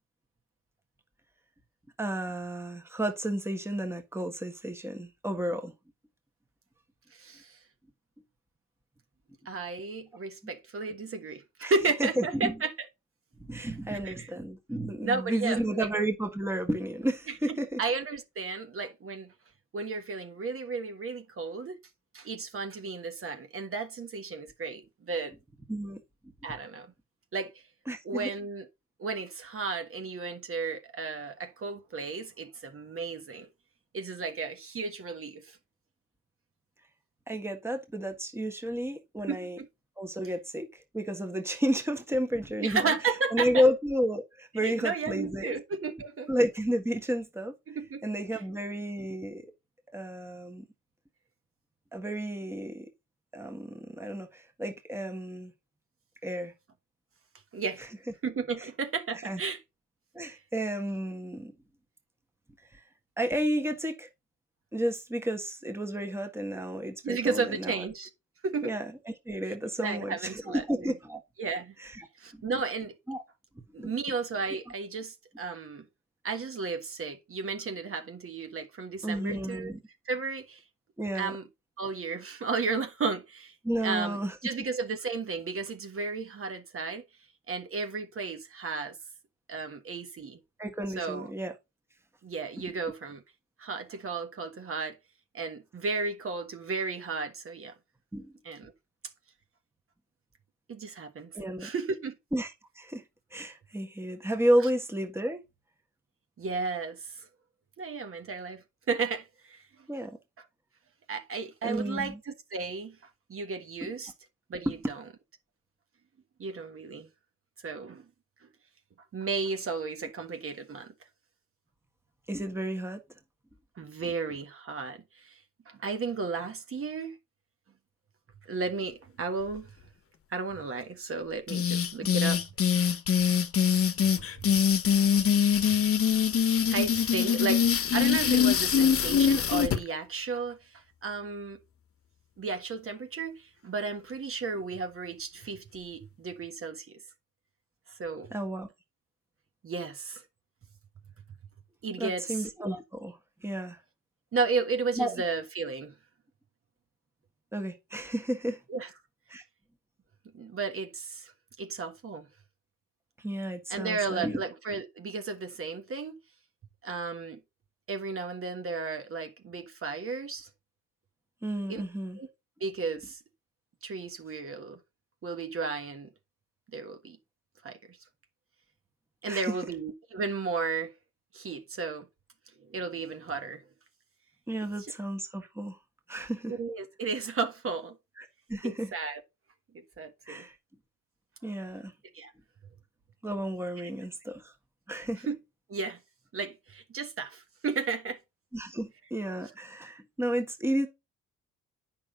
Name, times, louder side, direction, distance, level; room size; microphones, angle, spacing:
voice 1, 2.0-5.7 11.6-11.7 12.0-12.6 13.4-17.8 25.7-26.0 26.5-26.6 27.9-28.3 37.3-39.6 40.0-42.9 43.3-45.5 46.3-47.5 48.0-49.5 49.9-50.6 51.9-52.9 53.3-55.5 56.2-56.5 57.8-57.9 58.6-58.7 59.1-59.4 60.1-61.5 62.7-62.8 63.2-64.1 64.7-67.8 68.6-71.2 71.8-72.1 72.3-72.4 73.1-73.2 73.8-73.9 79.0-79.8 81.0-81.3 83.6-84.4 90.6-91.5 98.1-98.3 101.3-101.7 102.3-103.0 103.3-105.4 109.9-110.2 111.6-112.2 113.8-113.9 114.6-114.7 122.3-123.0 132.0-132.1 148.3-148.7 152.0-153.8 154.9-155.1 157.5-158.6 159.3-159.4 163.2-164.4 171.4-172.2 179.2-179.5 184.5-185.8 186.1-186.5 188.2-188.9 190.3-190.5 191.4-191.9 193.2-194.5 194.9-195.3 198.5-200.9, equal, 10° right, 1.6 m, -32 dB
voice 2, 7.1-7.6 9.4-12.7 14.0-14.3 15.0-15.9 17.8-19.3 19.7-21.8 22.1-25.3 26.4-26.9 27.3-27.5 28.0-28.6 29.0-33.5 33.9-35.6 39.3-39.4 42.6-43.6 44.6-46.3 47.7-48.0 48.3-48.4 57.5-57.8 58.2-59.6 67.0-68.1 68.4-68.7 69.5-70.6 71.4-71.7 72.2-72.9 73.7-75.8 76.2-79.7 80.1-80.6 81.1-81.4 81.8-83.5 83.8-84.2 84.4-87.0 87.5-88.9 89.5-90.4 91.0-91.3 92.2-93.2 93.6-95.0 95.3-97.7 98.4-98.7 100.7-101.3 101.6-102.1 106.4-107.2 107.8-109.6 111.1-113.0 113.3-114.1 114.5-115.0 116.4-117.1 117.6-118.0 119.1-120.9 123.8-125.4 125.7-127.1 128.5-129.7 130.3-132.4 136.7-141.6 142.4-146.9 148.0-148.3 149.6-150.2 151.8-152.5 154.3-155.9 158.7-158.9 160.3-161.3 161.6-162.3 163.7-166.1 166.8-167.4 167.9-170.5 171.7-171.8 172.2-172.3 172.6-173.2 173.8-174.8 175.2-176.1 176.7-177.2 177.6-178.0 179.2-180.9 181.3-182.1 182.7-183.6 186.5-187.9 188.6-189.2 190.0-190.4 192.1-192.3 195.3-195.4 195.7-196.0 196.3-198.2, right 4 dB, 45° right, 1.5 m, -33 dB
sound 1, 131.5-139.8, left 8 dB, 50° left, 1.0 m, -24 dB
8.6 x 6.0 x 3.9 m
cardioid pair, 90°, 30 cm